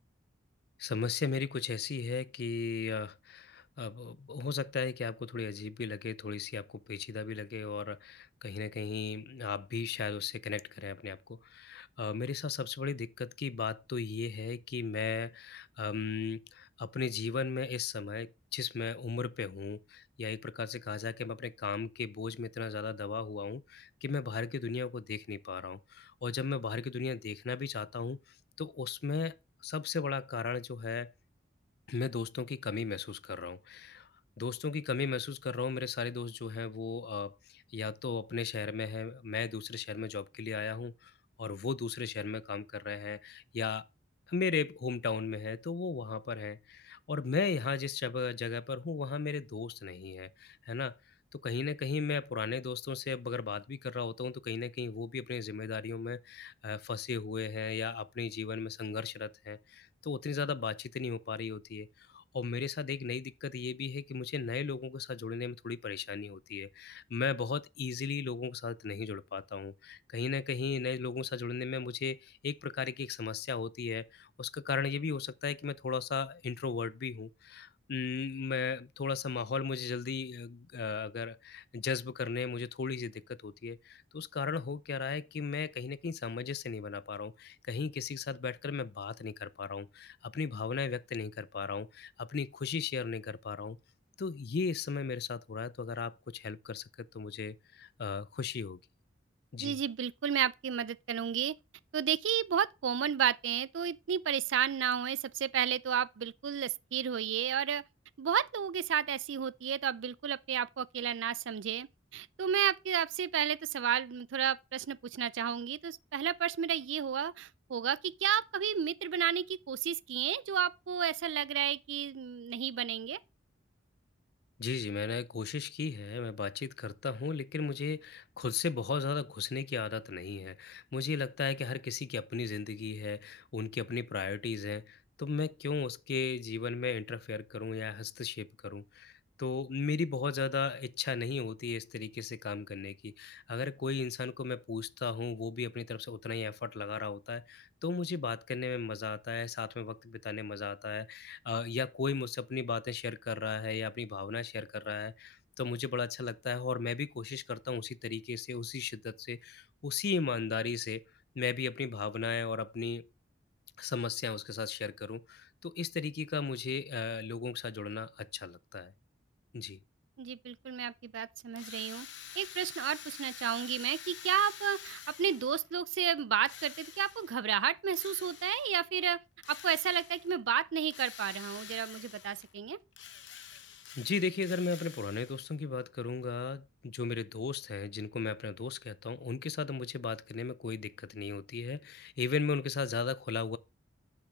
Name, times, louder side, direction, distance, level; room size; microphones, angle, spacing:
voice 1, 0.8-28.2 28.6-29.3 29.6-31.1 31.9-34.1 34.4-41.1 41.4-43.8 44.3-50.9 51.3-61.9 62.1-93.8 94.2-98.8 99.5-99.8 124.6-139.1 139.4-161.0 161.4-163.1 163.8-168.9 169.5-169.8 183.9-193.6, left 5 dB, 55° left, 0.4 m, -36 dB
voice 2, 99.6-101.5 101.9-107.8 108.2-111.9 112.1-123.2 170.2-172.1 172.4-179.2 179.5-182.8, right 8 dB, 80° right, 0.4 m, -32 dB
Drill, 171.6-175.7 176.4-177.4 177.9-178.8 179.4-180.3 180.9-182.5 182.9-185.5, left 10 dB, 70° left, 0.8 m, -48 dB
6.9 x 5.2 x 4.9 m
head